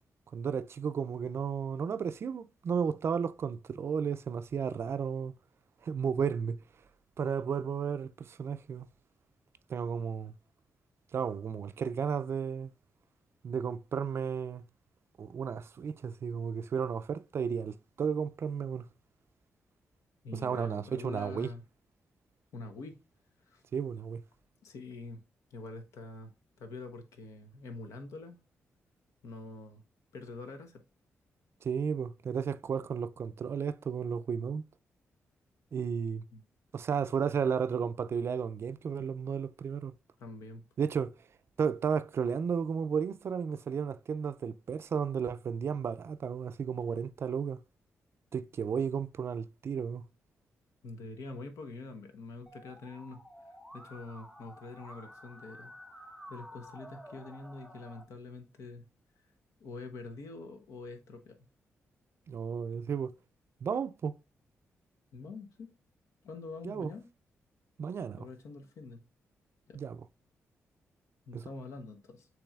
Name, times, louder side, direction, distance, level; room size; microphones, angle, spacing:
voice 1, 0.3-5.3 5.8-6.6 7.2-8.9 9.7-10.3 11.1-12.7 13.4-14.6 15.2-18.9 20.3-21.5 23.7-24.2 31.6-34.6 35.7-36.2 36.7-39.9 40.8-41.1 41.6-47.6 48.3-50.0 62.3-63.1 63.6-64.1 66.6-66.9 67.8-68.3 69.7-70.0 71.3-71.4, right 6 dB, 55° right, 0.4 m, -33 dB
voice 2, 20.2-21.6 22.5-23.0 23.5-23.6 24.6-25.2 25.5-26.3 26.6-28.4 29.2-29.8 30.1-30.8 36.3-36.4 40.2-40.6 50.8-53.2 53.7-55.7 56.3-58.9 59.6-61.4 65.1-65.7 66.2-67.1 68.2-69.0 69.7-69.8 71.3-72.3, left 3 dB, 80° left, 0.9 m, -45 dB
Musical instrument, 52.5-58.0, equal, ahead, 0.8 m, -51 dB
6.9 x 3.1 x 2.3 m
cardioid pair, 75°, 5 cm